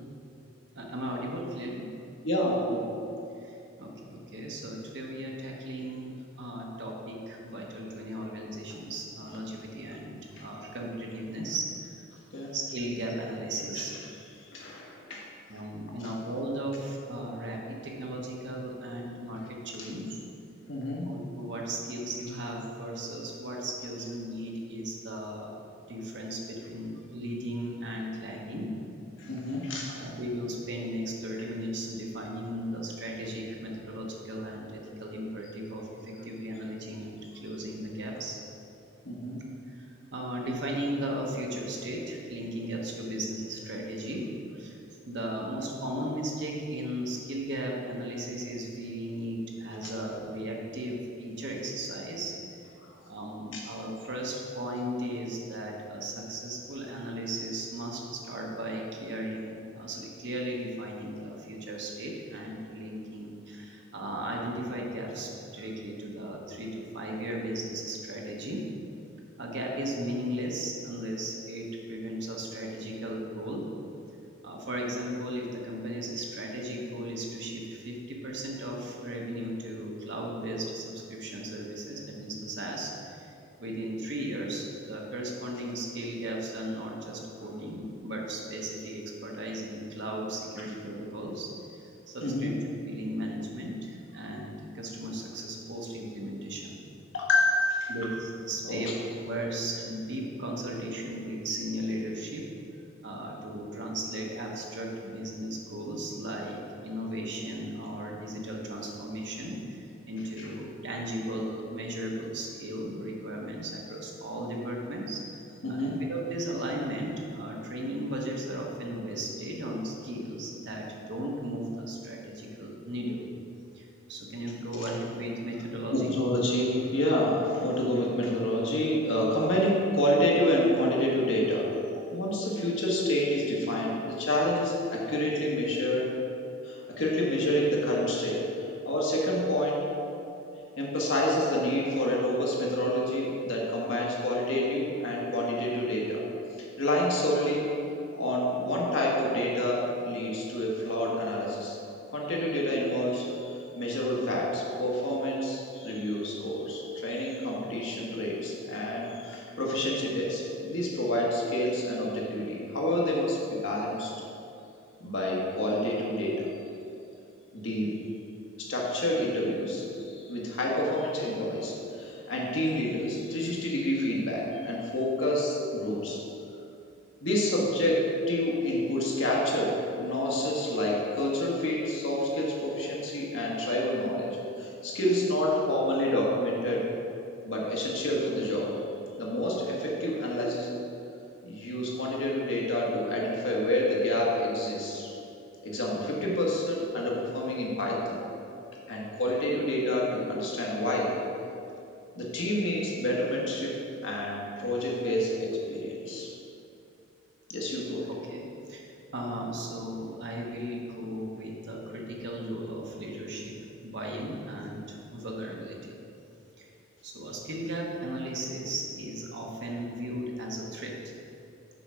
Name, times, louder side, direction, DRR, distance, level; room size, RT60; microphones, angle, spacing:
voice 1, 0.7-1.9 3.4-11.9 12.5-13.9 15.5-20.2 21.0-25.6 25.9-28.7 29.9-38.4 39.7-44.3 44.5-44.8 45.0-52.4 53.1-68.6 69.4-73.6 74.4-92.5 92.9-96.8 97.9-98.9 99.2-102.4 103.0-115.4 115.7-123.3 123.7-126.1 208.1-213.5 213.8-215.9 216.6-216.7 217.0-221.1, right 1 dB, 65° right, -1 dB, 1.2 m, -36 dB
voice 2, 2.2-2.8 12.3-12.5 14.5-15.3 19.8-19.9 20.7-21.1 29.2-30.1 39.0-39.4 49.8-49.9 53.5-53.6 92.2-92.5 97.1-98.0 98.6-98.9 110.4-110.5 115.6-115.9 125.9-131.7 132.1-136.1 136.6-139.8 140.1-140.2 140.8-146.2 146.6-147.7 148.1-151.8 152.1-164.1 165.0-166.5 167.5-167.9 168.6-176.2 177.2-184.3 184.6-186.8 187.4-188.7 189.2-190.7 191.4-195.1 195.6-198.2 198.9-201.1 202.1-203.7 204.0-206.3 207.5-208.1, left 1 dB, 90° left, -3 dB, 1.5 m, -28 dB
6.8 x 4.8 x 5.7 m, 2.7 s
head